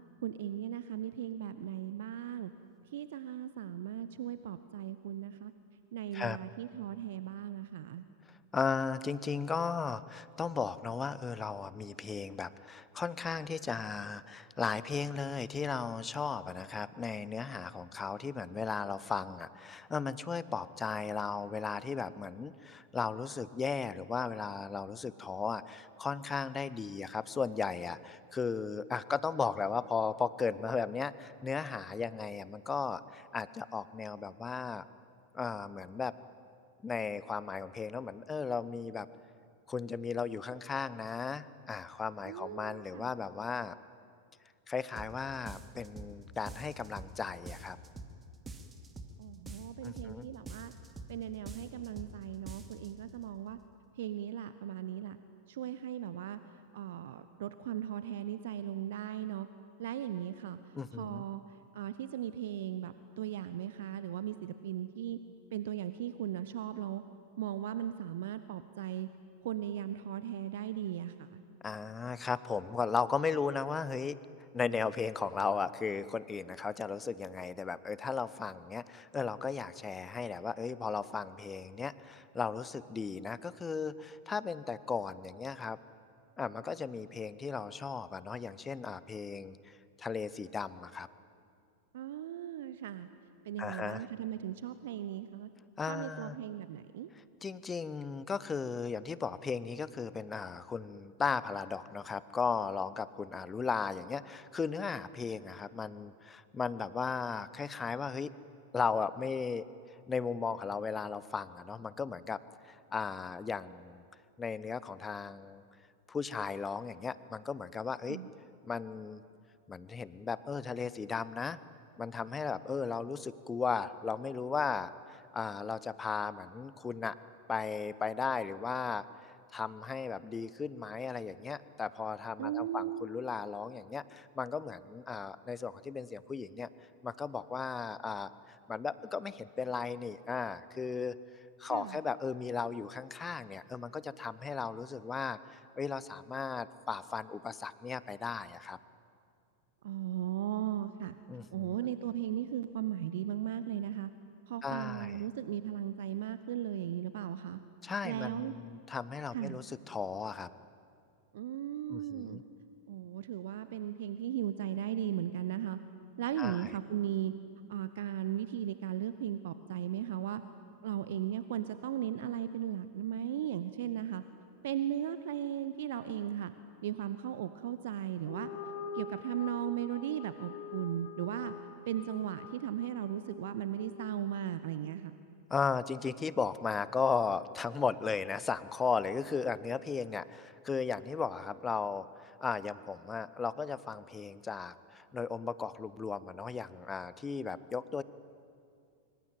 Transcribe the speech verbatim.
คุณเองเนี่ยนะคะมีเพลงแบบไหนบ้างที่จะสามารถช่วยปลอบใจคุณนะคะในเวครับ ลาที่ท้อแท้บ้างอะค่ะอ่าจริงๆก็ต้องบอกเนาะว่าเออเราอะมีเพลงแบบค่อนข้างที่จะหลายเพลงเลยที่เราชอบอะนะครับในเนื้อหาของเขาที่เหมือนเวลาเราฟังอะเออมันช่วยปลอบใจเราเวลาที่แบบเหมือนเรารู้สึกแย่หรือว่าเวลาเรารู้สึกท้ออะค่อนข้างได้ดีอะครับส่วนใหญ่อะคืออะก็ต้องบอกแหละว่าพอพอเกริ่นมาแบบเนี้ยเนื้อหายังไงอะมันก็อาจจะออกแนวแบบว่า อ่าเหมือนแบบในความหมายของเพลงเนาะเหมือนเออเรามีแบบคุณจะมีเราอยู่ข้างๆนะอาความหมายอืของมันหรือว่ามแบบว่าคล้ายๆว่าเป็นการให้กำลังใจอะครับอ๋อเป็นเพลงอือฮึที่แบบว่าเป็นแนวๆให้กำลังใจเนาะคุณเองก็จะมองว่าเพลงนี้แหละประมาณนี้แหละช่วยให้แบบว่าเอ่อลดความท้อแท้ในใจลงได้เนาะและอย่างงี้ค่ะอือฮึ พออ่าที่จะมีเพลงแบบตัวอย่างไหมคะหรือว่ามีศิลปินที่เป็นตัวอย่างที่คุณน่ะชอบแล้วมองว่ามันสามารถปลอบใจคนในยามท้อแท้ได้ดีอะค่ะอาครับผมก่อนเราก็ไม่รู้นะว่าเฮ้ยในแนวเพลงของเราอะคือคนอื่นน่ะเขาจะรู้สึกยังไงแต่แบบเออถ้าเราฟังเงี้ยเออเราก็อยากแชร์ให้แหละว่าเฮ้ยพอเราฟังเพลงเนี้ยเรารู้สึกดีนะก็คือถ้าเป็นแต่ก่อนอย่างเงี้ยครับอ่ามันก็จะมีเพลงที่เราชอบอะเนาะอย่างเช่นอ่าเพลงทะเลสีดำอะครับอาค่ะเป็นยังไงอะฮะบ้างคะทำไมถึงชอบเพลงนี้คะชอา อบในตัวเพลงแบบไหนจริงๆก็คืออย่างที่บอกเพลงนี้ก็คือเป็นอ่าคุณต้า Paradox เนาะครับก็ร้องกับคุณอ่าลุลาอย่างเงี้ยคือเนื้อหาเพลงอะครับมันมันแบบว่าคล้ายๆว่าเฮ้ยเราอะไม่ในมุมมองของเราเวลาเราฟังอะเนาะมันก็เหมือนกับอ่าอย่างในเนื้อของทางผู้ชายร้องอย่างเงี้ยมันก็เหมือนกับว่าเฮ้ยค่ะมันเหมือนเห็นแบบเออทะเลสีดำนะมันทำให้แบบเออเรารู้สึกกลัวเราไม่รู้ว่า อ่าเราจะพาเหมือนคุณน่ะไปไปได้หรือว่าทำให้แบบดีขึ้นไหมอะไรอย่างเงี้ยแต่พอทำอืมาทางฝั่งคุณม ลุลาร้องอย่างเงี้ยมันก็เหมือนอ่าในส่วนของที่เป็นเสียงผู้หญิงเนี่ยมันก็บอกว่าอ่าเหมือนแบบก็ไม่เห็นเป็นไรนี่อาคือขอค่ะแค่แบบเออมีเราอยู่ข้างๆเนี่ยเออมันก็จะทำให้เรารู้สึกว่าเฮ้ยเราสามารถฝ่าฟันอุปสรรคเนี่ยไปได้อะครับอ๋อค่ะอือฮึโอ้โฮในตัวเพลงนี่คือความหมายดีมากๆเลยนะคะพอใช่ ฟังเรารู้สึกมีพลังใจมากขึ้นเลยอย่างงี้หรือเปล่าคะใช่มันแล้วทำให้เราค่ะไม่รู้สึกท้ออะครับอือือฮึมโอ้โฮถือว่าเป็นเพลงที่ heal ใจได้ดีเหมือนกันนะคะแล้วอย่างใช่งี้ค่ะคุณมีอ่าการวิธีในการเลือกเพลงปลอบใจไหมคะว่าเราเองเนี่ยควรจะต้องเน้นอะไรเป็นหลักไหมอย่างเช่นนะคะเป็นเนื้อเพลงที่เราเองค่ะมีความเข้าอกเข้าใจหรือว่าเกี่ยวกับทำนองเมโลดีแบบอบอุ่นหรือว่าเป็นจังหวะที่ทำให้เรารู้สึกว่ามันไม่ได้เศร้ามากอะไรอย่างเงี้ยค่ะอาจริงๆที่บอกมาก็ทั้งหมดเลยนะสามข้อเลยก็คืออ่าเนื้อเพลงเนี่ยคืออย่างที่บอกอะครับเราอ่าอย่างผมอะเราก็จะฟังเพลงจากโดยองค์ประกอบรวมๆอะเนาะอย่างอ่าที่แบบยกตัว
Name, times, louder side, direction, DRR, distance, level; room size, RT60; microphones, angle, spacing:
voice 1, 0.2-2.5 2.9-5.5 5.9-8.0 42.2-43.1 49.2-50.7 51.1-53.6 54.0-55.2 55.5-56.4 56.7-59.5 59.8-60.6 60.9-61.4 61.7-65.2 65.5-67.0 67.4-69.1 69.4-71.4 91.9-93.1 93.4-95.5 95.9-97.1 118.1-118.3 132.4-133.1 141.6-142.0 149.8-151.1 151.5-154.1 154.5-157.6 158.0-158.5 159.3-159.6 161.3-162.4 162.9-165.8 166.2-167.3 167.7-170.4 170.8-174.2 174.6-176.5 176.8-178.5 178.9-181.5 181.9-185.1, right 11 dB, 55° right, 13 dB, 0.9 m, -37 dB
voice 2, 8.5-34.8 35.3-36.1 36.8-39.1 39.7-43.7 44.7-47.8 49.8-50.3 60.7-61.2 71.6-74.2 74.5-85.8 86.4-89.6 90.0-91.1 93.6-94.1 95.8-96.4 97.4-108.3 108.7-109.7 110.1-112.4 112.6-114.0 114.4-115.6 116.1-118.2 118.6-119.2 119.7-121.6 122.0-127.1 127.5-136.7 137.0-141.1 141.6-148.8 151.3-151.7 154.6-155.2 157.8-160.5 161.9-162.4 166.4-166.7 185.5-198.0, left 5 dB, 15° left, 17 dB, 0.9 m, -36 dB
sound 1, 45.0-45.2 45.5-46.2 46.5-47.2 47.5-48.2 48.5-49.2 49.5-50.2 50.5-51.2 51.5-52.2 52.5-52.9, right 2 dB, 15° right, 2.3 m, -46 dB
sound 2, 178.2-184.8, left 6 dB, 50° left, 2.2 m, -45 dB
25.5 x 24.5 x 9.2 m, 2.4 s
figure-of-eight pair, 90°, 0 cm